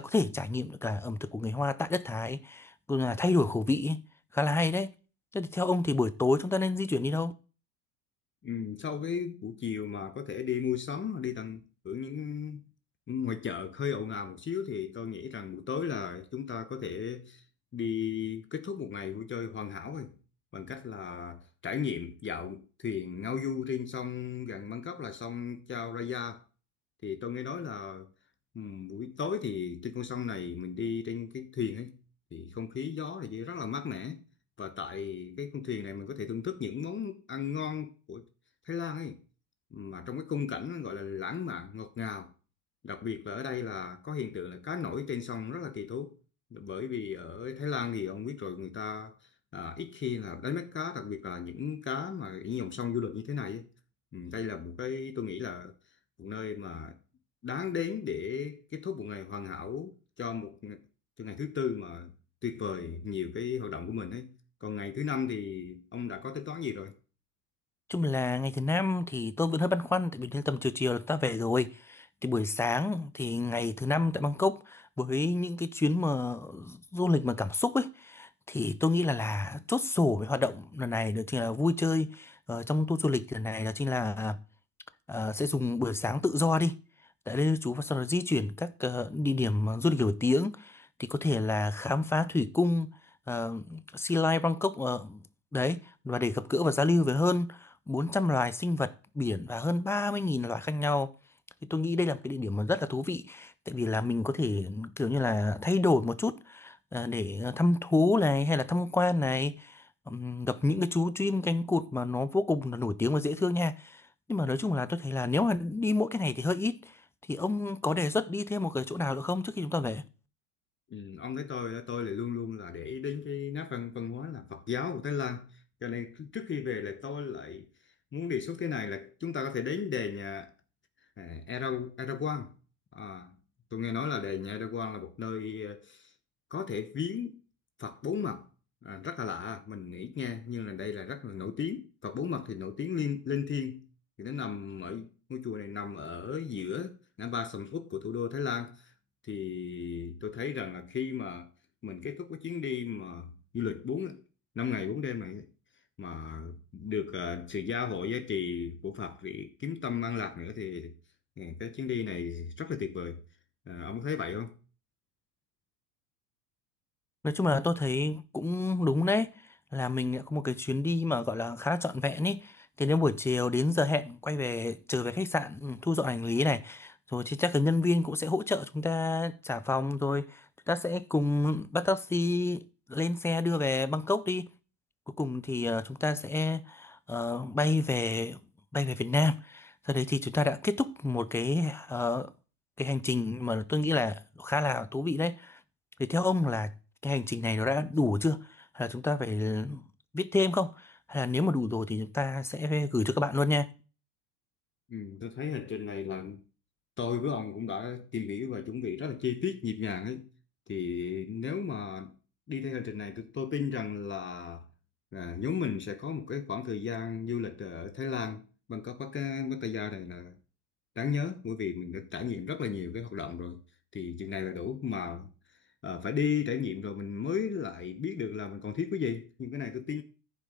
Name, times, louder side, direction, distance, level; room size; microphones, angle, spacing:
voice 1, 0.0-4.0 4.3-4.9 5.3-7.3 67.9-84.4 85.1-86.8 87.3-92.9 93.3-95.2 95.5-95.8 96.0-101.1 101.7-114.0 114.3-116.9 117.3-120.0 167.2-169.3 169.7-182.6 182.9-184.4 185.1-188.4 188.7-192.3 192.8-195.6 196.0-196.7 197.0-198.4 198.7-199.8 200.1-203.7, left 3 dB, 5° left, 0.4 m, -29 dB
voice 2, 8.4-12.7 13.1-17.4 17.7-20.2 20.5-26.4 27.0-28.1 28.5-32.0 32.3-34.2 34.6-38.2 38.7-39.2 39.7-42.3 42.8-46.2 46.5-49.2 49.5-53.7 54.1-55.7 56.2-57.0 57.4-60.8 61.2-62.1 62.4-64.3 64.6-66.9 120.9-125.5 125.8-127.7 128.1-130.5 131.2-132.5 132.9-133.3 133.7-136.1 136.5-137.4 137.8-138.5 138.8-143.9 144.2-148.9 149.2-151.5 151.8-154.2 154.5-155.5 156.0-161.0 161.4-163.2 163.7-164.5 204.9-206.4 207.0-210.3 210.7-212.1 212.5-214.6 215.1-220.4 221.0-223.6 223.9-225.3 225.8-230.0, left 7 dB, 25° left, 0.9 m, -35 dB
14.5 x 4.9 x 3.8 m
hypercardioid pair, 90°, 48 cm